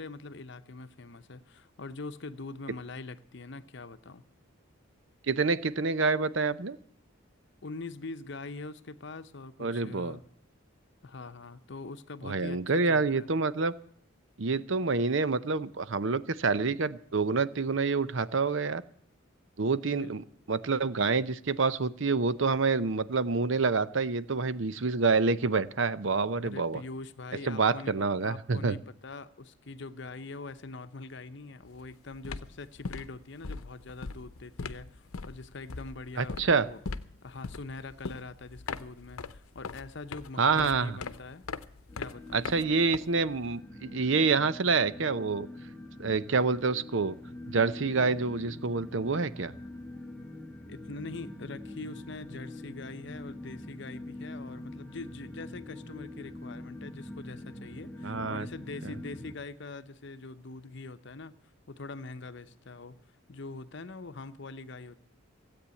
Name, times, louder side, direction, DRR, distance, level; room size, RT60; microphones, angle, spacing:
voice 1, 0.0-4.2 7.6-10.2 11.0-13.3 19.9-20.1 26.4-27.9 28.2-36.8 37.2-41.4 42.0-42.4 50.7-61.3 61.7-63.0 63.3-64.9, left 3 dB, 55° left, 12 dB, 0.8 m, -43 dB
voice 2, 5.2-6.8 9.6-10.2 12.2-13.7 14.4-18.8 19.6-26.8 27.4-28.8 36.2-36.7 40.4-41.0 42.3-45.5 46.0-47.2 47.5-49.5 58.0-58.5 58.8-58.9, right 4 dB, 60° right, 16 dB, 0.7 m, -27 dB
sound 1, 31.6-31.9 32.1-43.5, left 4 dB, 90° left, 0.8 m, -41 dB
sound 2, 41.9-59.4, left 1 dB, 5° left, 1.0 m, -44 dB
16.5 x 8.7 x 8.3 m, 0.64 s
head